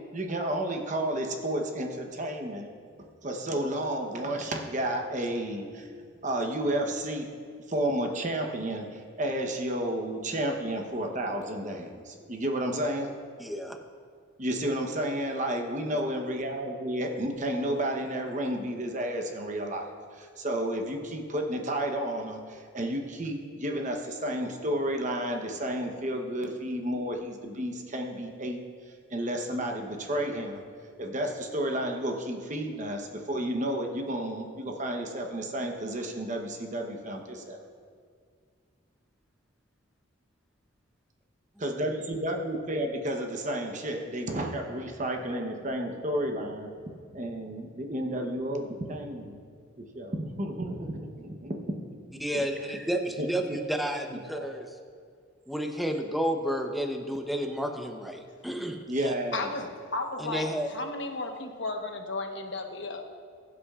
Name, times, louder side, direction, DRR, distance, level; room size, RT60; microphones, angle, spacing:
voice 1, 0.1-2.7 3.2-5.9 6.2-7.3 7.7-13.1 14.4-19.8 20.2-28.6 29.1-30.6 31.0-37.6 41.6-46.7 47.1-49.4 49.9-51.5 52.1-52.8 53.2-53.6 54.3-54.4 58.9-59.5, right 1 dB, 40° right, 3 dB, 0.9 m, -31 dB
voice 2, 13.4-13.8 52.2-54.7 55.5-59.1 60.2-60.7, equal, ahead, 3 dB, 0.7 m, -31 dB
voice 3, 59.3-63.0, left 3 dB, 65° left, 4 dB, 1.1 m, -34 dB
21.0 x 8.4 x 2.4 m, 2.1 s
head